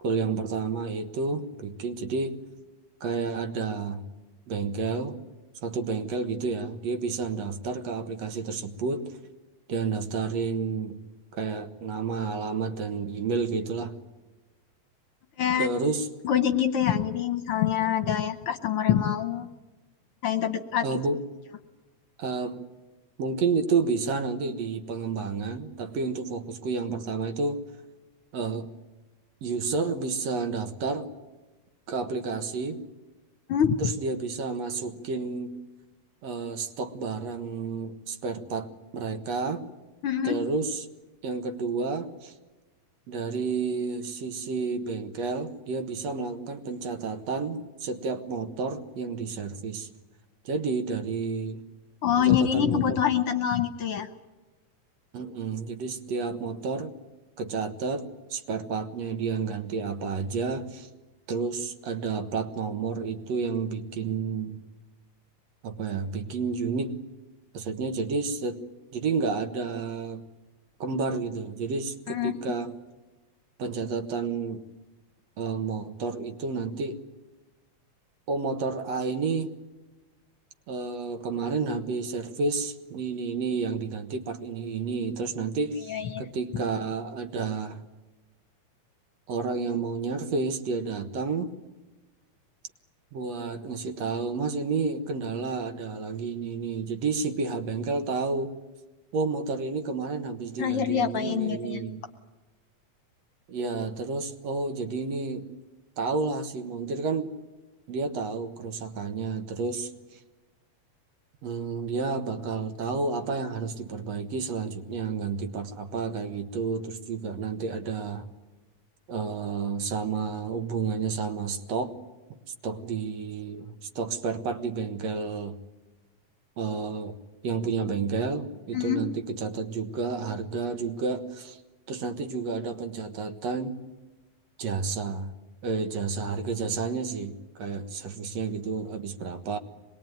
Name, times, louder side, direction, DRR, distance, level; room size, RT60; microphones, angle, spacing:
voice 1, 0.0-2.4 3.0-4.0 4.5-5.2 5.6-9.2 9.7-11.0 11.3-14.0 15.6-16.1 20.8-21.2 22.2-22.7 23.2-27.6 28.3-28.7 29.4-31.1 31.9-32.8 33.8-35.6 36.2-39.7 40.2-40.9 41.2-42.3 43.1-49.9 50.5-51.6 52.2-53.0 55.1-56.9 57.4-60.9 61.3-64.6 65.6-67.0 67.5-68.6 68.9-70.3 70.8-72.7 73.6-74.6 75.4-77.0 78.3-79.5 80.7-87.8 89.3-91.5 93.1-98.5 99.1-102.0 103.5-105.5 106.0-107.3 107.9-110.2 111.4-118.3 119.1-122.0 122.6-125.6 126.6-127.2 127.4-131.6 131.9-133.8 134.6-135.3 135.6-139.6, right 4 dB, 65° right, 7 dB, 2.5 m, -30 dB
voice 2, 16.2-19.5 20.2-20.9 33.5-33.9 40.0-40.4 52.0-54.1 72.1-72.5 85.9-86.3 100.6-101.8 128.7-129.0, left 9 dB, 60° left, 8 dB, 1.7 m, -25 dB
25.5 x 21.0 x 9.3 m, 1.2 s
omnidirectional pair, 3.3 m